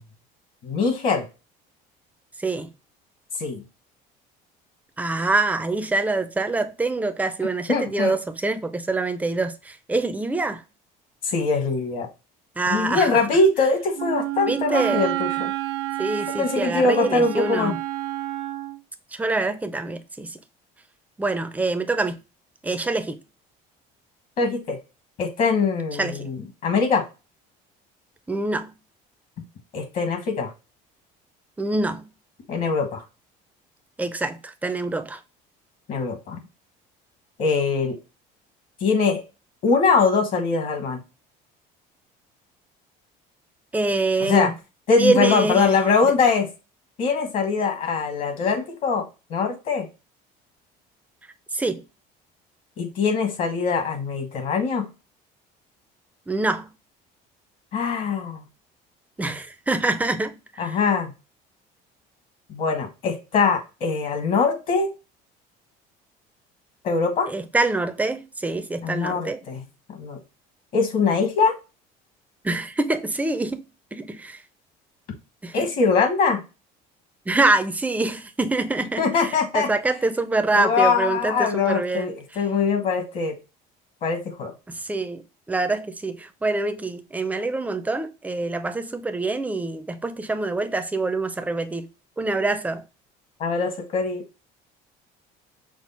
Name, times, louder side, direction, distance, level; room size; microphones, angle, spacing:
voice 1, 0.6-1.2 3.4-3.6 7.7-8.1 11.2-12.1 12.7-15.5 16.4-17.7 24.4-24.8 25.2-26.4 26.6-27.0 29.7-30.5 32.5-33.0 35.9-36.4 37.4-38.0 38.8-39.2 39.6-41.0 44.3-44.5 44.9-46.5 47.0-49.0 49.3-49.9 52.8-54.9 57.7-58.4 60.6-61.1 62.5-64.9 66.8-67.3 68.8-69.6 69.9-70.2 70.7-71.5 75.5-76.4 79.0-79.7 80.5-83.3 84.0-84.5 93.4-94.2, left 4 dB, 50° left, 1.2 m, -22 dB
voice 2, 2.4-2.7 5.0-10.6 12.6-13.3 14.5-15.0 16.0-17.8 19.1-20.4 21.2-22.2 22.6-23.2 25.9-26.3 28.3-28.8 31.6-32.1 34.0-35.2 43.7-44.5 45.0-45.7 46.0-46.1 51.5-51.8 56.3-56.7 59.2-60.8 67.3-69.4 72.4-73.7 73.9-74.4 75.4-75.7 77.3-82.1 84.7-91.9 92.2-92.8, right 3 dB, 10° right, 0.5 m, -25 dB
Wind instrument woodwind instrument, 14.0-18.8, right 16 dB, 85° right, 0.5 m, -29 dB
6.0 x 2.0 x 4.2 m
cardioid pair, 135°, 18 cm